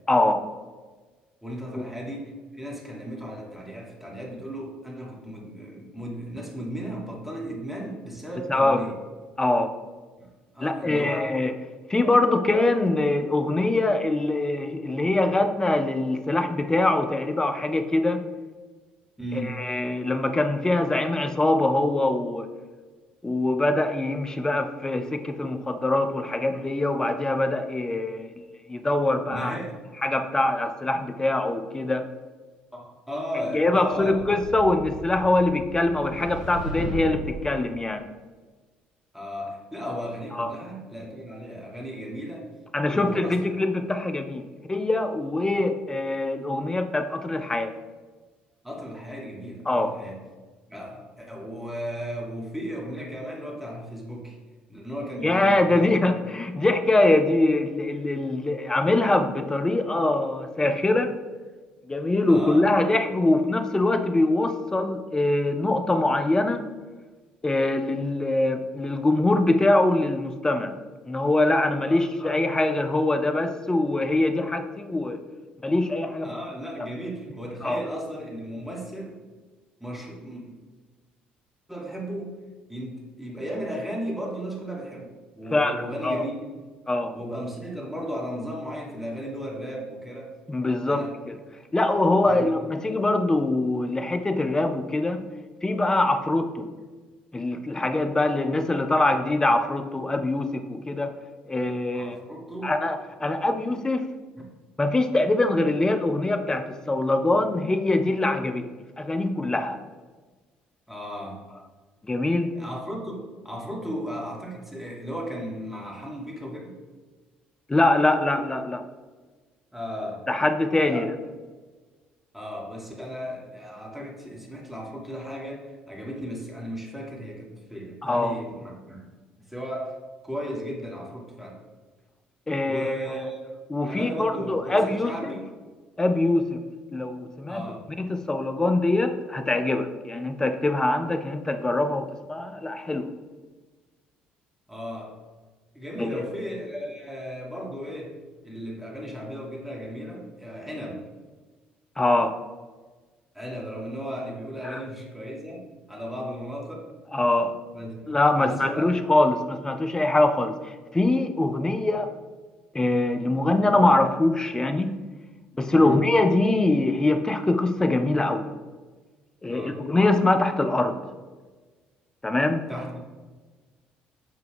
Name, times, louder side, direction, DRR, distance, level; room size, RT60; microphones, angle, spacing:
voice 1, 0.1-0.5 1.8-1.9 8.5-8.8 9.4-9.7 10.6-11.5 11.9-18.2 19.3-22.5 23.2-29.6 30.0-32.1 33.4-38.0 40.3-40.5 42.7-47.7 49.7-49.9 55.2-61.1 61.9-66.6 67.4-70.8 71.0-75.2 75.6-76.3 77.6-77.8 85.5-86.2 86.9-87.1 90.5-91.1 91.7-95.3 95.6-96.7 97.3-101.1 101.5-102.2 102.6-104.0 104.8-108.7 109.0-109.8 112.0-112.5 117.7-118.8 120.3-121.1 128.0-128.3 132.5-132.9 133.7-135.2 136.0-136.6 136.9-137.7 138.0-143.1 146.0-146.1 152.0-152.4 154.6-154.8 157.1-157.6 158.1-162.1 162.7-165.0 165.6-168.5 169.4-171.0 172.2-172.7, left 2 dB, 15° left, 6 dB, 0.4 m, -23 dB
voice 2, 1.4-9.0 10.2-10.3 10.5-11.3 19.2-19.6 29.3-29.8 32.7-34.2 39.1-42.4 42.9-43.4 48.6-50.2 50.7-54.4 54.7-56.1 62.3-62.7 71.8-72.0 76.2-79.2 79.8-80.6 81.7-82.4 82.7-86.7 87.1-90.4 90.9-91.2 92.2-92.7 101.9-102.7 110.9-111.4 112.5-116.7 119.7-120.3 120.9-121.2 122.3-129.1 129.4-130.0 130.2-131.6 132.7-133.4 133.8-135.4 137.5-137.9 144.7-145.2 145.7-148.2 148.4-151.1 153.3-156.9 157.7-158.1 158.4-158.9 165.8-166.1 169.5-169.8 172.7-173.0, equal, 5° right, -2 dB, 1.0 m, -35 dB
sound 1, 33.9-37.5, equal, 85° right, 1.3 m, -36 dB
6.4 x 2.2 x 3.4 m, 1.4 s
figure-of-eight pair, 50°, 5 cm